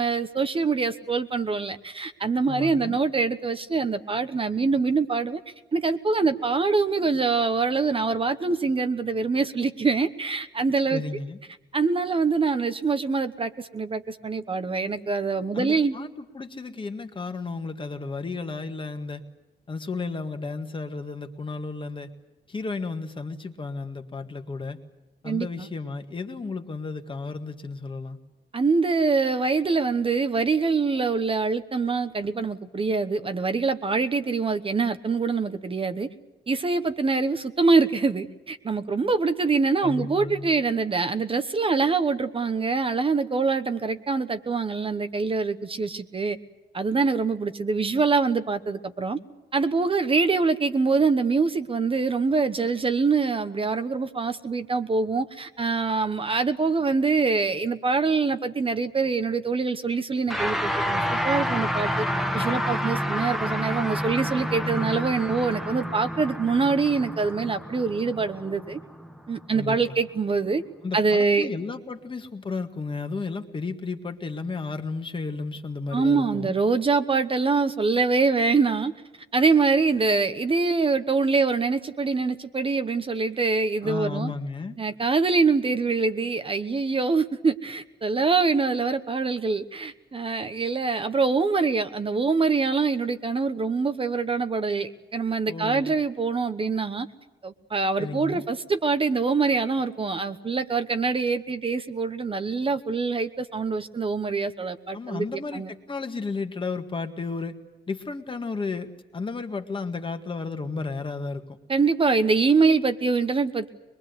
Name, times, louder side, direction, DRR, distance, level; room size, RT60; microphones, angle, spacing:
voice 1, 0.0-5.4 5.7-11.0 11.7-15.9 25.2-25.5 28.5-36.1 36.5-46.4 46.7-49.2 49.5-62.0 62.3-68.8 69.3-70.6 70.9-71.5 75.9-78.9 79.3-84.3 84.8-97.1 97.4-105.3 105.5-105.7 111.7-113.7, right 4 dB, 30° right, 9 dB, 1.0 m, -24 dB
voice 2, 2.5-3.0 10.9-11.4 15.5-19.2 19.7-22.1 22.5-24.8 25.2-28.2 39.8-40.5 64.6-65.1 69.5-70.0 70.8-76.5 83.8-84.8 95.5-96.0 98.0-98.4 104.9-107.6 107.9-111.6, left 4 dB, 30° left, 7 dB, 1.8 m, -33 dB
sound 1, 60.3-69.8, equal, ahead, 1.6 m, -29 dB
24.0 x 22.0 x 8.0 m, 1.1 s
wide cardioid pair, 145°, 18 cm